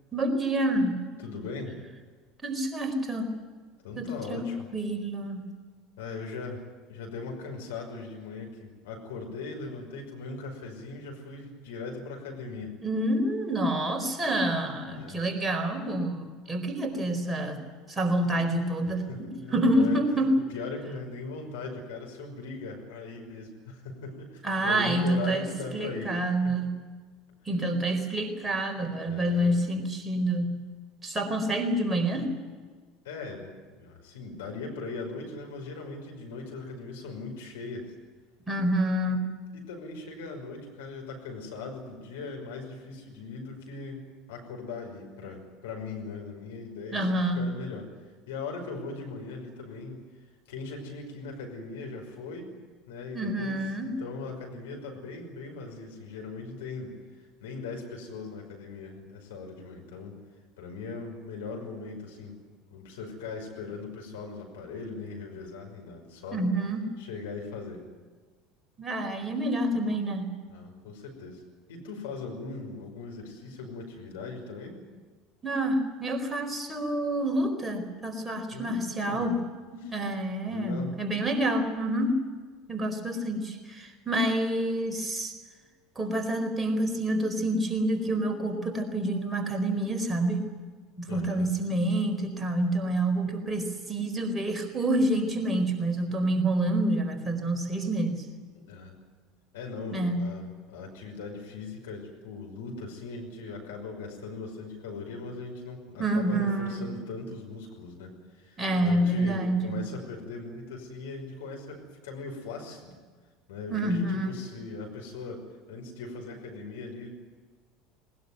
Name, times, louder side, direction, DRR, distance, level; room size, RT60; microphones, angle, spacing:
voice 1, 0.1-1.0 2.4-3.3 3.9-5.5 12.8-20.4 24.4-26.7 27.5-30.6 31.0-32.4 38.5-39.2 46.9-47.5 53.1-54.0 66.3-66.9 68.8-70.3 75.4-79.4 79.7-82.2 82.7-85.3 86.0-90.5 91.0-98.3 99.9-100.3 106.0-106.9 108.6-109.8 113.7-114.3, right 1 dB, 15° right, 3 dB, 4.6 m, -28 dB
voice 2, 1.2-1.8 3.8-4.7 6.0-6.6 6.9-12.8 14.8-15.2 19.1-20.2 20.5-26.6 29.1-29.6 33.0-37.9 39.5-47.9 48.3-50.0 50.5-52.5 52.9-60.2 60.6-62.4 62.7-66.4 67.0-67.8 70.5-71.4 71.7-74.8 78.5-79.3 79.8-79.9 80.5-81.0 91.1-91.5 98.6-99.0 99.5-112.9 113.5-117.2, left 3 dB, 70° left, 2 dB, 5.7 m, -39 dB
20.5 x 20.0 x 9.6 m, 1.4 s
figure-of-eight pair, 70°, 0 cm